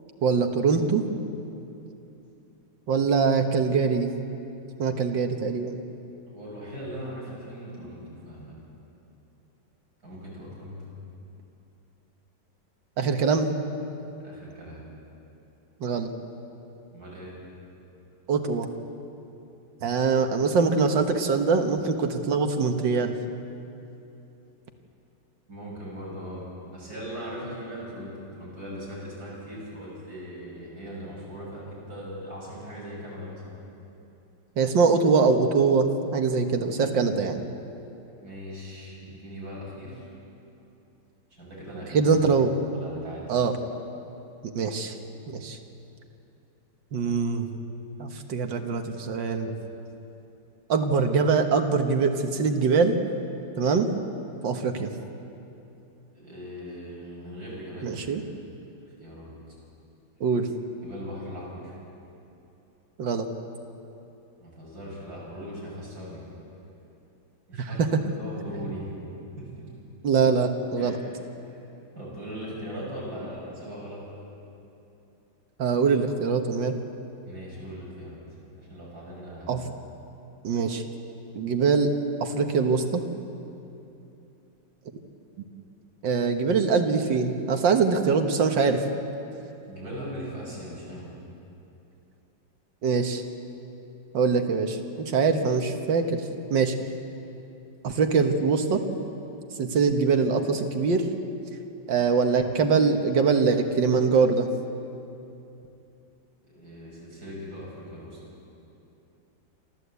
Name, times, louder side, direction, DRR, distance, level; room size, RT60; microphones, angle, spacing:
voice 1, 0.2-1.0 2.9-4.1 4.8-5.8 13.0-13.6 15.8-16.1 18.3-18.7 19.8-23.1 34.6-37.4 41.9-42.5 43.3-43.6 44.4-45.0 45.3-45.6 46.9-47.5 48.0-49.5 50.7-53.0 53.6-53.9 54.4-54.9 57.8-58.2 60.2-60.5 63.0-63.3 67.6-67.9 70.0-71.0 75.6-76.8 79.5-79.6 80.4-80.8 81.4-81.9 82.2-83.0 86.0-88.8 92.8-93.2 94.1-96.2 96.5-96.7 97.8-98.8 99.6-101.1 101.9-104.5, right 5 dB, 85° right, 5 dB, 2.0 m, -23 dB
voice 2, 6.3-8.6 10.0-10.8 14.2-14.8 16.9-17.4 25.5-26.4 26.7-33.6 38.2-40.1 41.3-42.1 42.7-43.3 56.1-58.1 59.0-59.3 60.3-60.4 60.8-61.8 64.4-66.2 67.5-67.8 68.2-68.9 69.4-69.7 70.8-70.9 71.4-71.6 72.0-74.0 77.3-78.2 78.6-79.7 89.7-91.1 106.5-108.2, equal, 55° right, -5 dB, 7.3 m, -39 dB
27.5 x 13.0 x 8.3 m, 2.8 s
omnidirectional pair, 2.0 m